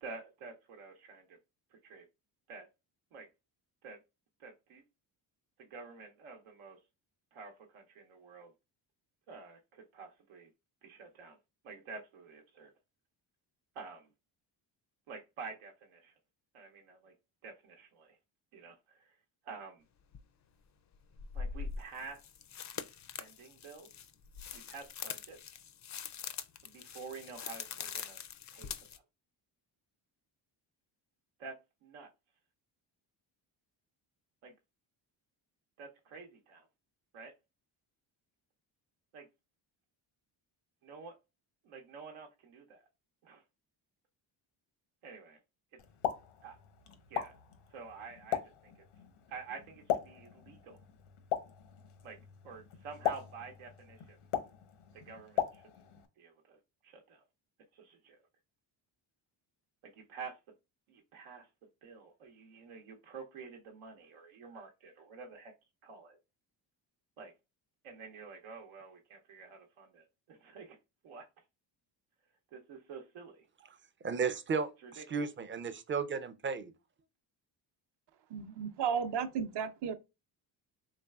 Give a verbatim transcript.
that that's what I was trying to portray. That like that that the the government of the most powerful country in the world uh, could possibly be shut down. Like, it's absolutely absurd. Um, like, by definition. And I mean that, like, definitionally, you know? Um, like, we passed spending bills, we passed budgets before we know how we're going to pay for them. That's nuts. Like, that's crazy town, right? Like, no one, like, no one else can do that. Anyway, it's, uh, yeah, so I, I just think it's, I, I think it should be legal. Like, or somehow by definition, the government shouldn't be able to shut down. It's just a joke. Like, you pass the, you pass the bill, or you, you know, you appropriated the money, or earmarked it, or whatever the heck you call it. Like, and then you're like, oh, well, we can't figure out how to fund it. It's like, what? This is so silly. And they're still, excuse me, and they're still getting paid. Paul, that's exactly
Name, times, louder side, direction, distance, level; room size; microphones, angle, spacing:
voice 1, 0.0-1.4 1.8-2.0 2.5-2.7 3.1-3.3 3.8-4.0 4.4-4.8 5.6-6.8 7.3-8.5 9.3-10.5 10.8-11.4 11.6-12.7 13.7-14.1 15.1-16.1 16.5-17.1 17.4-18.2 18.5-19.1 19.4-19.8 21.3-22.2 23.2-23.9 24.5-25.4 26.6-28.2 28.5-28.9 31.4-31.5 31.8-32.1 34.4-34.5 35.8-36.7 37.1-37.3 39.1-39.3 40.8-41.1 41.6-42.8 43.2-43.4 45.0-45.4 46.4-46.6 47.1-47.4 47.7-48.7 49.3-50.8 52.0-52.2 52.4-54.2 54.9-55.8 56.2-56.6 56.8-57.2 57.7-58.2 59.9-60.4 60.9-61.5 61.8-65.5 65.8-66.2 67.2-67.3 67.8-70.8 71.0-71.2 72.5-73.5 74.8-75.0, right 4 dB, 85° right, 0.9 m, -49 dB
sound 1, 20.1-20.2 21.1-29.0, left 6 dB, 40° left, 0.4 m, -43 dB
Explosion, 45.8-56.1, left 10 dB, 85° left, 0.9 m, -39 dB
voice 2, 74.0-76.7, right 5 dB, 25° right, 0.4 m, -34 dB
voice 3, 78.3-79.9, right 7 dB, 55° right, 0.7 m, -34 dB
4.1 x 3.2 x 2.3 m
cardioid pair, 85°, 48 cm